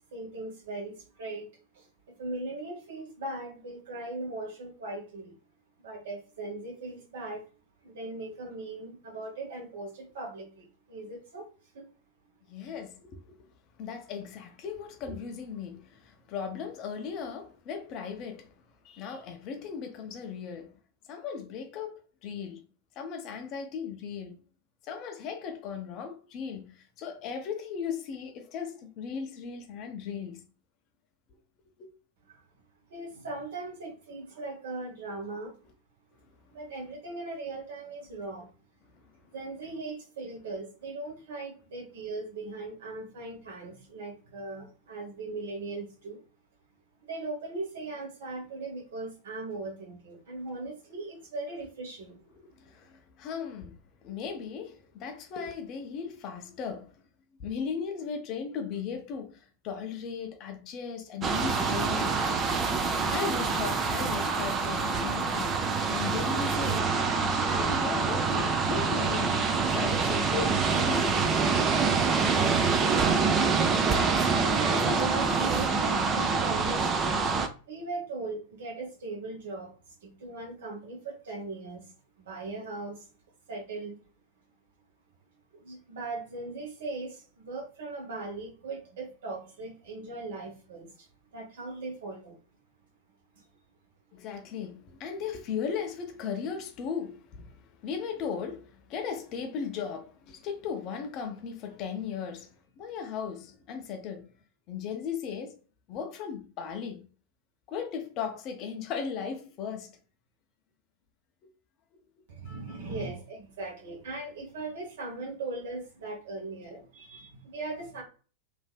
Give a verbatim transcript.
Saying things very straight. If a millennial feels bad, we'll cry in the washroom quietly. But if Gen Z feels bad, then make a meme about it and post it publicly. Is it so? Yes, that's exactly what's confusing me. Problems earlier were private. Now everything becomes a real. Someone's breakup, real. Someone's anxiety, real. Someone's haircut gone wrong, real. So everything you see is just reels, reels, and reels. Yes, sometimes it feels like a drama, but everything in a real time is raw. Gen Z hates filters. They don't hide their tears behind I'm fine thanks like uh, as we millennials do. They'll openly say I'm sad today because I'm overthinking. And honestly, it's very refreshing. Hmm, maybe that's why they heal faster. Millennials were trained to behave to tolerate, adjust, and be silent. I respect, I respect that. And Gen Z says, I'm sorry, don't worry. Sorry for saying this, sorry for reacting. We were told how this works. We were told get a stable job, stick to one company for ten years, buy a house, settle. But Zenzi says work from a Bali, quit if toxic, enjoy life first. That's how they follow. Exactly. And they're fearless with careers too. We were told get a stable job, stick to one company for ten years, buy a house, and settle. And Gen Z says work from Bali, quit if toxic, enjoy life first. Yes, exactly. And if I wish someone told us that earlier, we are the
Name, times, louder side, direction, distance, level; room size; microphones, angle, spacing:
voice 1, 0.1-1.5 1.7-5.4 5.8-7.4 7.8-11.5 11.7-11.8 32.2-32.4 32.9-35.6 36.5-38.5 39.3-46.2 47.1-52.2 73.5-77.2 77.7-79.7 80.0-81.9 82.2-83.1 83.5-84.0 85.5-92.4 93.4-93.5 112.3-118.0, right 2 dB, 60° right, 1.0 m, -39 dB
voice 2, 12.5-13.5 13.8-18.5 18.8-20.7 21.1-22.6 23.0-24.4 24.8-30.4 31.8-31.9 52.4-57.0 57.4-62.2 63.1-66.9 67.4-71.6 94.1-102.5 102.8-104.3 104.7-105.5 105.9-107.1 107.7-109.9 111.4-111.5 112.5-112.8, left 6 dB, 40° left, 0.6 m, -37 dB
sound 1, 61.2-77.5, right 4 dB, 25° right, 0.4 m, -26 dB
3.2 x 2.5 x 2.3 m
figure-of-eight pair, 90°, 0 cm